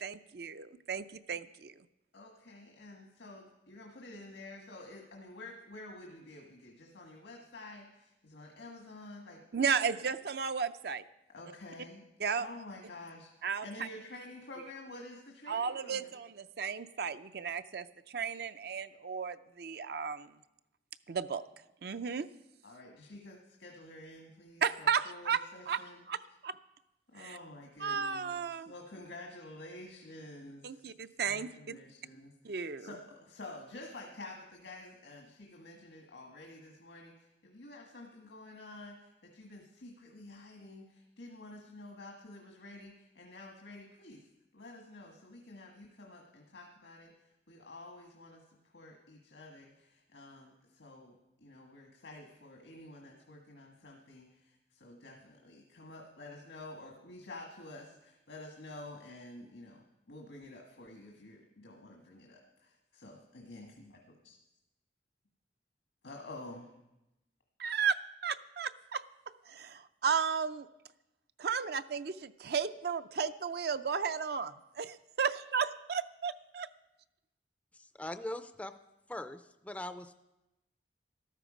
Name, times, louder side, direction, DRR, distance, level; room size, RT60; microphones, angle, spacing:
voice 1, 0.0-1.7 9.5-11.0 12.2-12.5 13.4-13.9 15.5-20.3 21.1-21.4 21.8-22.3 24.6-25.8 26.1-26.5 27.2-27.4 27.8-28.7 30.6-31.5 32.4-32.9 67.6-69.0 69.5-70.7 71.4-76.7, right 6 dB, 60° right, 11 dB, 0.5 m, -34 dB
voice 2, 2.1-9.4 11.3-12.0 12.4-16.1 22.6-26.0 27.1-30.8 31.2-44.2 44.5-47.1 47.5-64.3 66.0-66.7, left 2 dB, 85° left, 1 dB, 1.6 m, -50 dB
voice 3, 77.7-78.7 79.1-80.1, left 1 dB, 10° left, 10 dB, 0.4 m, -41 dB
13.0 x 13.0 x 5.1 m, 0.93 s
head